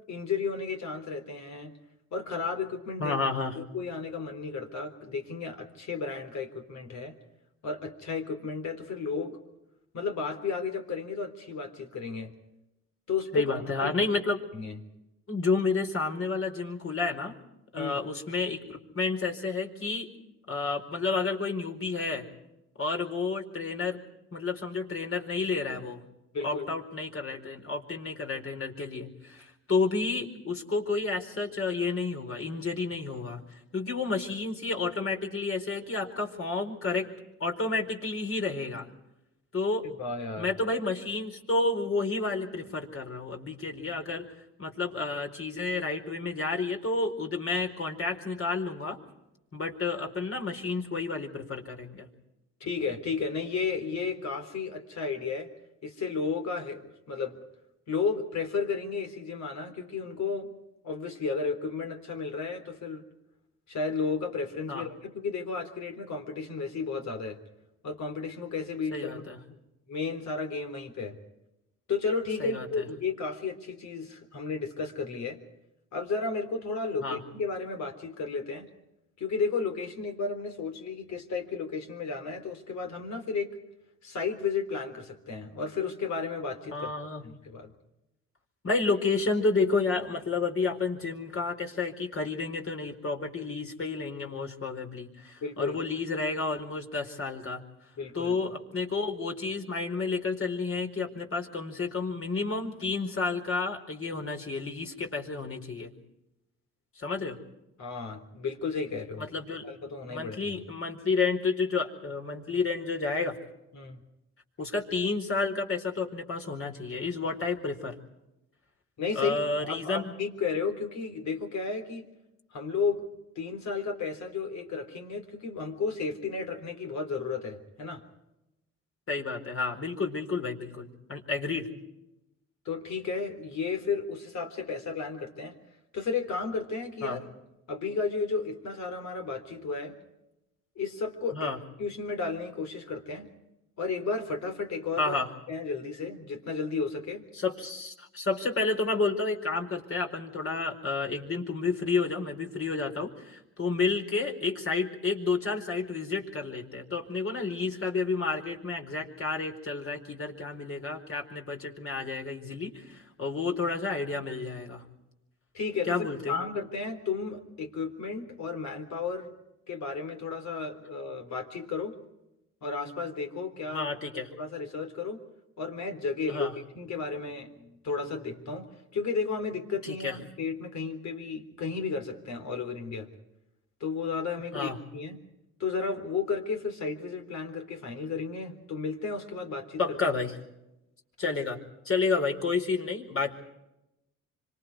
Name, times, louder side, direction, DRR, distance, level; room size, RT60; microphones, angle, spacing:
voice 1, 0.1-1.7 2.1-3.2 3.6-7.2 7.6-9.4 9.9-12.3 13.1-13.9 14.5-14.8 17.7-18.0 26.3-26.7 40.0-40.5 52.6-55.5 55.8-57.4 57.9-60.5 60.8-63.0 63.7-67.4 67.8-69.2 69.9-71.2 71.9-75.4 75.9-78.7 79.2-83.5 84.0-86.9 87.2-87.7 95.4-95.8 98.0-98.4 107.8-109.3 109.6-110.6 113.7-114.0 119.0-122.1 122.5-123.1 123.4-128.0 132.7-135.6 135.9-137.3 137.7-140.0 140.8-141.5 141.8-143.3 143.8-145.2 145.5-147.2 165.5-169.3 169.7-171.9 172.6-173.9 174.1-175.2 175.6-176.5 176.8-183.1 183.8-185.2 185.6-190.0, left 4 dB, 65° left, 6 dB, 3.8 m, -33 dB
voice 2, 3.0-3.6 13.3-14.4 15.3-17.3 17.7-20.1 20.5-22.3 22.8-24.0 24.3-26.0 26.4-37.1 37.4-38.9 39.5-39.9 40.4-44.3 44.6-49.0 49.5-52.1 64.7-64.9 68.9-69.4 72.4-72.8 77.0-77.2 86.7-87.2 88.6-97.6 98.1-105.9 107.0-107.4 109.2-109.6 110.1-113.4 114.6-118.0 119.1-120.1 129.1-131.7 137.0-137.2 141.3-141.6 145.0-145.3 147.3-164.8 165.9-166.4 173.7-174.3 176.3-176.5 179.8-180.2 184.5-184.8 189.8-190.3 191.2-191.6 191.8-193.4, left 4 dB, 45° left, 3 dB, 4.5 m, -30 dB
26.0 x 26.0 x 4.7 m, 0.91 s
cardioid pair, 90°, 30 cm